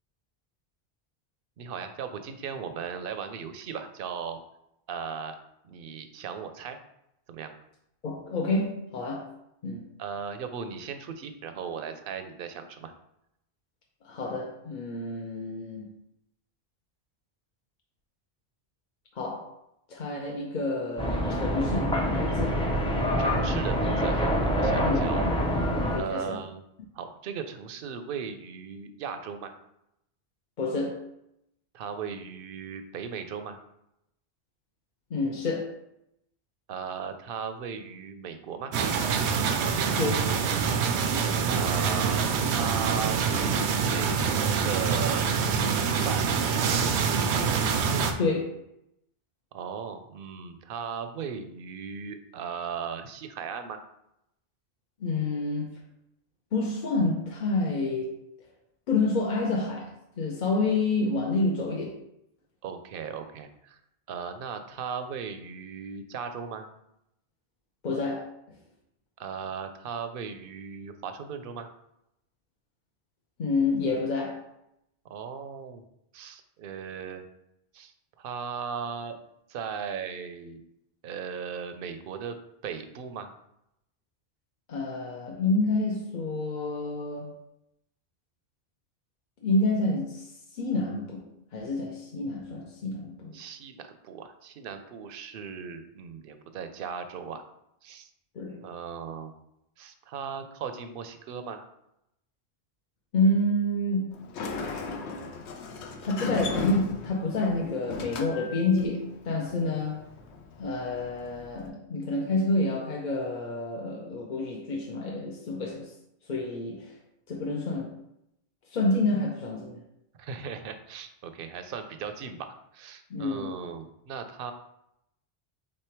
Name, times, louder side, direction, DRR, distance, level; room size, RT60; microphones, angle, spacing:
voice 1, 1.6-4.4 4.9-5.4 5.6-6.8 7.3-7.5 10.0-12.9 23.2-25.2 26.0-26.6 26.9-29.5 31.7-33.6 36.7-38.8 41.5-46.8 49.5-53.8 62.6-63.8 64.1-66.7 69.2-71.7 75.1-75.8 76.1-77.3 77.7-79.2 79.5-80.6 81.0-82.4 82.6-83.3 93.3-97.4 97.8-98.1 98.6-99.3 99.8-101.7 120.2-124.5, right 6 dB, 65° right, 8 dB, 0.7 m, -37 dB
voice 2, 8.0-9.3 9.6-9.8 14.0-15.9 19.2-19.5 19.9-22.6 24.8-25.1 25.5-26.4 30.6-31.0 35.1-35.7 40.0-40.2 48.2-48.5 55.0-55.7 56.5-58.2 58.9-62.0 67.8-68.3 73.4-74.4 84.7-87.3 89.4-90.2 90.5-91.3 91.5-93.4 98.4-98.6 103.1-104.1 106.0-110.0 110.6-115.9 116.3-116.9 117.3-117.9 118.7-119.8 123.1-123.6, left 2 dB, 50° left, -1 dB, 0.7 m, -28 dB
sound 1, 21.0-26.0, equal, 5° left, 0.4 m, -26 dB
sound 2, 38.7-48.1, right 6 dB, 90° right, 0.9 m, -25 dB
Sliding door, 104.1-111.7, left 4 dB, 85° left, 0.9 m, -38 dB
3.7 x 3.3 x 4.4 m, 0.81 s
omnidirectional pair, 1.1 m